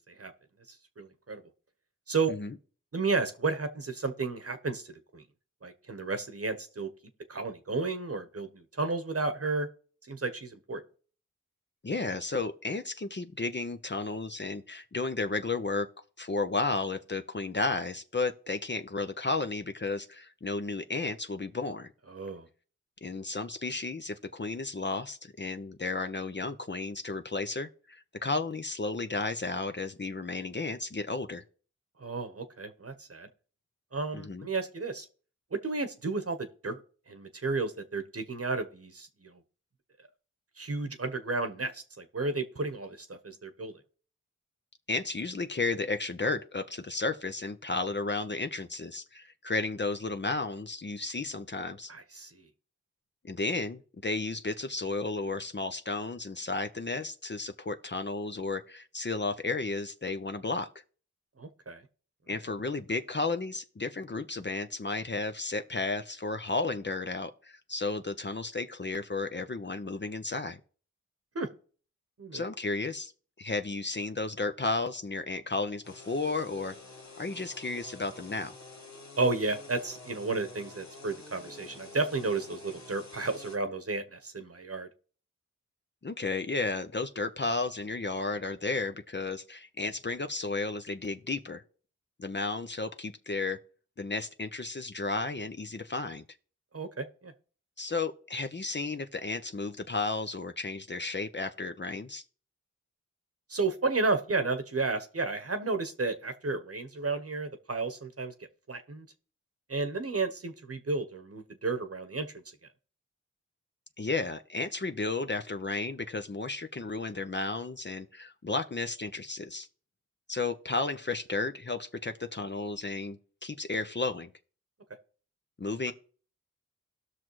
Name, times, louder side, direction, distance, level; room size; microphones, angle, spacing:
voice 1, 0.7-1.4 2.1-2.3 2.9-5.2 5.6-6.9 7.3-9.7 10.1-10.8 22.1-22.5 32.0-33.3 33.9-35.1 35.5-36.8 37.1-39.4 40.6-43.7 51.9-52.5 61.4-61.8 62.3-62.4 71.3-71.5 72.2-72.4 79.2-84.9 96.7-97.3 103.5-108.3 108.7-109.1 109.7-112.4, right 3 dB, 50° right, 1.1 m, -32 dB
voice 2, 11.8-15.9 16.2-21.9 23.0-31.4 34.1-34.5 44.9-51.9 53.2-60.7 62.3-70.6 72.3-73.1 73.4-76.7 77.2-78.5 86.0-91.6 92.2-93.6 94.0-96.2 97.8-102.2 114.0-119.7 120.3-124.3 125.6-125.9, left 3 dB, 40° left, 0.7 m, -33 dB
chainsaw sawing long closer various longer cuts, 75.8-83.6, left 2 dB, 65° left, 1.4 m, -48 dB
18.0 x 6.1 x 3.2 m
cardioid pair, 45°, 29 cm